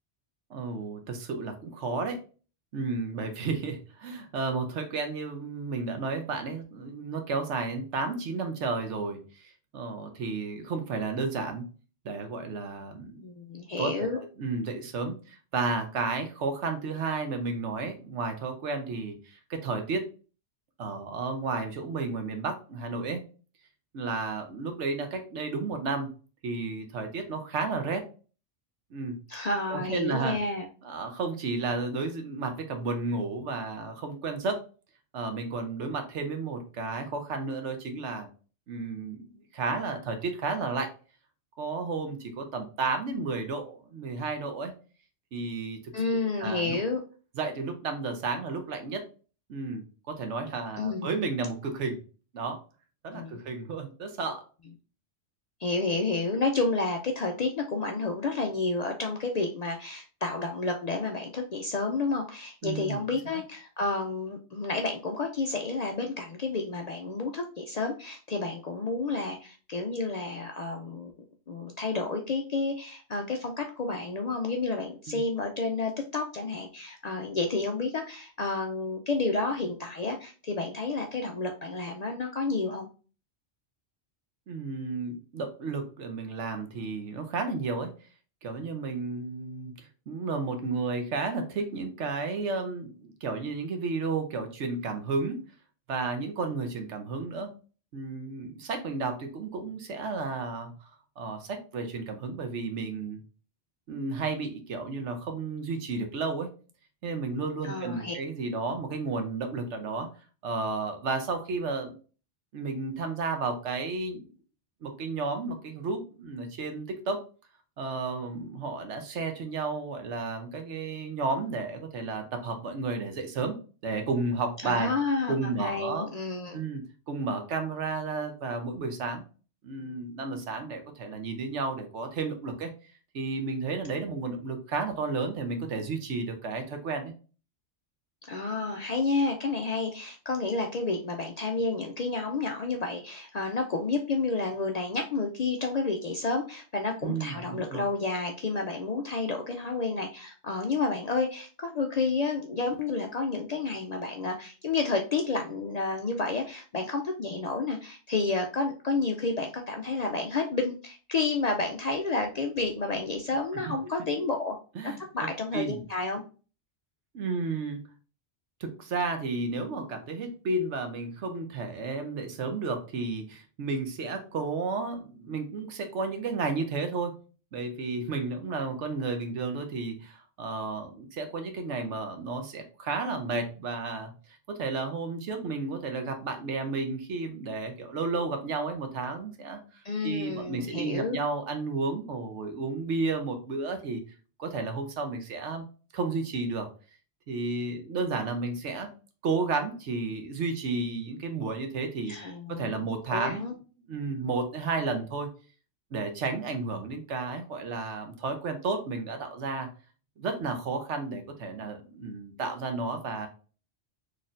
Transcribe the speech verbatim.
Ồ, thật sự là cũng khó đấy. Ừm, bởi vì, ờ, một thói quen như mình đã nói với bạn ấy, nó kéo dài đến tám chín năm trời rồi, ờ, thì không phải là đơn giản để, gọi là, Ừm, có thể hiểu. là, ừm, dậy sớm. Và cái khó khăn thứ hai mà mình nói ấy, ngoài thói quen thì cái thời tiết ở ngoài chỗ mình, ngoài miền Bắc Hà Nội ấy, là lúc đấy nà cách đây đúng một năm thì thời tiết nó khá là rét. Ừm, cho Ờ, nên hiểu là, nha. ờ, không chỉ là đối d mặt với cả buồn ngủ và không quen giấc, ờ, mình còn đối mặt thêm với một cái khó khăn nữa đó chính là, ừm, khá là thời tiết khá là lạnh, có hôm chỉ có tầm tám đến mười độ, mười hai độ ấy, thì thực sự Ừm, là lúc hiểu. dậy từ lúc năm giờ sáng là lúc lạnh nhất. Ừm, có thể nói là Ừm. với mình nà một cực hình, đó, rất là Ừm. cực hình luôn, rất sợ. Ừm. Hiểu, hiểu, hiểu. Nói chung là cái thời tiết nó cũng ảnh hưởng rất là nhiều ở trong cái việc mà tạo động lực để mà bạn thức dậy sớm, đúng hông? Vậy thì Ừm, hông chính biết á, xác. ờ, nãy bạn cũng có chia sẻ là bên cạnh cái việc mà bạn muốn thức dậy sớm thì bạn cũng muốn là, kiểu như là, ờm, ừm, thay đổi cái cái, ờ, cái phong cách của bạn, đúng hông? Giống như là bạn Ừm. xem ở trên, ơ, TikTok chẳng hạn. Ờ, vậy thì hông biết á, ờ, cái điều đó hiện tại á, thì bạn thấy là cái động lực bạn làm á, nó có nhiều hông? Ừm, động lực để mình làm thì nó khá là nhiều ấy. Kiểu như, mình cũng là một người khá là thích những cái, ơm, kiểu như, những cái video, kiểu, truyền cảm hứng và những con người truyền cảm hứng nữa. Ừm, sách mình đọc thì cũng cũng sẽ là, ờ, sách về truyền cảm hứng bởi vì mình, ừm, hay bị, kiểu như là, không duy trì được lâu ấy, thế nên mình luôn luôn cần Ờ, một hiểu. cái gì đó, một cái nguồn động lực nào đó. Ờ, và sau khi mà mình tham gia vào cái một cái nhóm, một cái group ở trên TikTok, ờ, họ đã share cho nhau, gọi là, các cái nhóm để có thể là tập hợp mọi người để dậy sớm, để cùng học bài, À, cùng mở hay, ừm. ừm, cùng mở camera ra vào mỗi buổi sáng, ừm, năm giờ sáng để có thể là nhìn thấy nhau để có thêm động lực ấy. Thì mình thấy là đấy là một nguồn động lực khá là to lớn để mình có thể duy trì được cái thói quen ấy. Ờ, hay nha, cái này hay. Có nghĩa là cái việc mà bạn tham gia những cái nhóm nhỏ như vậy, ờ, nó cũng giúp, giống như là, người này nhắc người kia trong cái việc dậy sớm và nó cũng tạo Ừm, động đúng lực rồi. lâu dài khi mà bạn muốn thay đổi cái thói quen này. Ờ, nhưng mà bạn ơi, có đôi khi á, giống như là, có những cái ngày mà bạn, ờ, giống như thời tiết lạnh, ờ, như vậy á, bạn không thức dậy nổi nè, thì, ờ, có có nhiều khi bạn có cảm thấy là bạn hết pin khi mà bạn thấy là cái việc mà bạn dậy sớm nó hông có tiến bộ, nó thất Hết bại trong thời gian pin. dài hông? Ừm, thực ra thì nếu mà cảm thấy hết pin và mình không thể dậy sớm được thì mình sẽ có mình cũng sẽ có những cái ngày như thế thôi. Bởi vì mình cũng là một con người bình thường thôi thì, ờ, sẽ có những cái ngày mà nó sẽ khá là mệt và có thể là hôm trước mình có thể là gặp bạn bè mình khi để, kiểu, lâu lâu gặp nhau ấy, một tháng sẽ đi bọn mình Ừm, sẽ đi gặp hiểu. nhau ăn uống rồi uống bia một bữa thì có thể là hôm sau mình sẽ không duy trì được. Thì đơn giản là mình sẽ cố gắng chỉ duy trì những cái buổi như thế thì À, có thể là một cố tháng, gắng. ừm, một đến hai lần thôi để tránh ảnh hưởng đến cái, gọi là, thói quen tốt mình đã tạo ra. Rất nà khó khăn để có thể nà, ừm, tạo ra nó và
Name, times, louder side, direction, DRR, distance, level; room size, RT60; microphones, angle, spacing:
voice 1, 0.5-2.2 2.7-11.6 12.0-13.2 13.8-20.1 20.8-23.2 23.9-26.1 26.4-28.0 28.9-29.2 29.7-30.4 30.8-34.6 35.1-38.3 38.7-40.9 41.6-44.7 45.3-45.9 46.4-46.8 47.3-49.1 49.5-52.0 52.3-52.6 53.0-54.4 62.6-63.4 75.1-75.2 84.5-87.9 88.4-95.4 95.9-97.5 97.9-100.7 101.2-103.2 103.9-106.5 107.0-110.1 110.4-111.9 112.5-114.3 114.8-117.2 117.8-123.6 123.8-124.9 125.3-126.1 126.5-129.2 129.6-132.7 133.1-137.1 147.0-147.9 164.7-165.0 165.5-165.8 167.1-167.8 168.6-177.2 177.5-184.1 184.5-189.6 190.0-194.0 194.4-195.6 195.9-196.7 197.3-198.9 199.2-202.2 202.5-203.4 203.8-205.3 205.9-209.7 210.2-213.3, right 3 dB, 90° right, 6 dB, 1.1 m, -32 dB
voice 2, 13.2-14.2 29.3-30.7 45.9-47.0 50.8-51.2 53.1-53.4 55.6-71.1 71.5-82.9 107.6-108.1 124.6-126.6 138.2-164.5 164.8-166.2 189.8-191.2 202.1-202.7 203.1-203.5, left 3 dB, 60° left, 3 dB, 0.4 m, -30 dB
4.1 x 3.2 x 2.5 m, 0.36 s
omnidirectional pair, 1.2 m